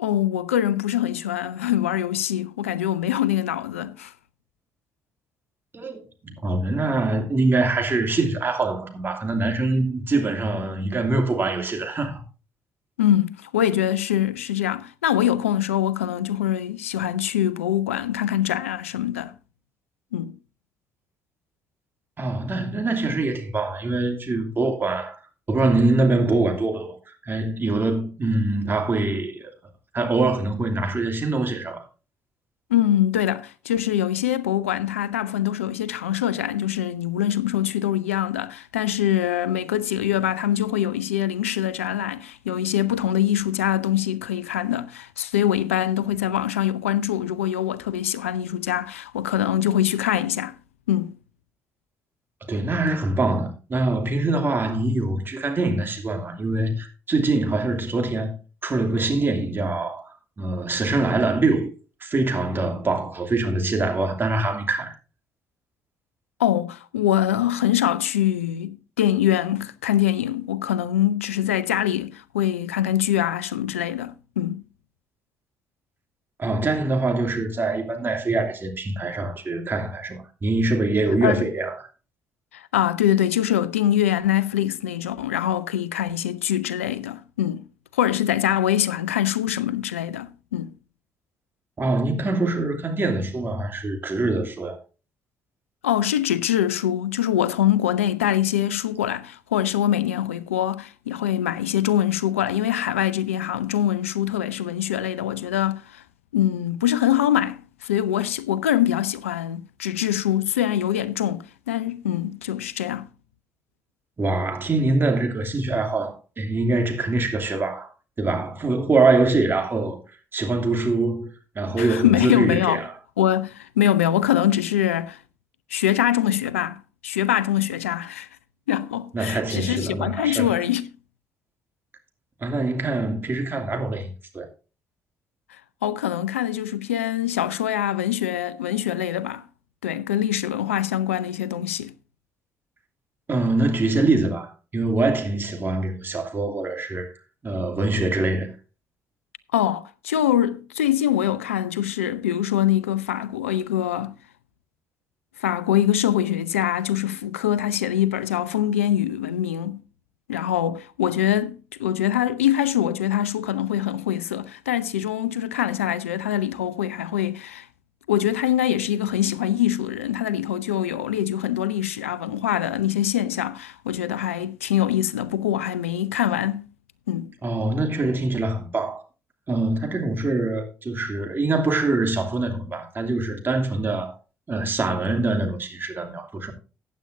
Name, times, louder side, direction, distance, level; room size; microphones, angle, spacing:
voice 1, 0.0-4.1 13.0-19.3 20.1-20.3 32.7-50.6 50.9-51.1 66.4-74.6 81.2-81.5 82.5-87.6 87.9-90.7 95.8-106.0 106.3-113.1 121.8-122.8 123.2-125.2 125.7-128.3 128.7-130.9 135.8-139.4 139.8-141.9 149.5-154.2 155.4-159.8 160.3-167.7 168.1-176.6 177.1-177.3, left 11 dB, 80° left, 0.5 m, -23 dB
voice 2, 5.7-12.2 22.2-25.2 25.5-27.0 27.2-29.5 29.9-31.8 52.4-61.7 62.0-64.9 76.4-81.8 91.8-94.8 114.2-117.9 118.2-120.0 120.3-121.3 121.5-122.9 129.1-130.5 132.4-134.5 143.3-147.1 147.4-148.5 177.4-179.0 179.5-184.2 184.5-186.5, right 2 dB, 30° right, 2.8 m, -24 dB
15.0 x 9.4 x 2.7 m
figure-of-eight pair, 45°, 7 cm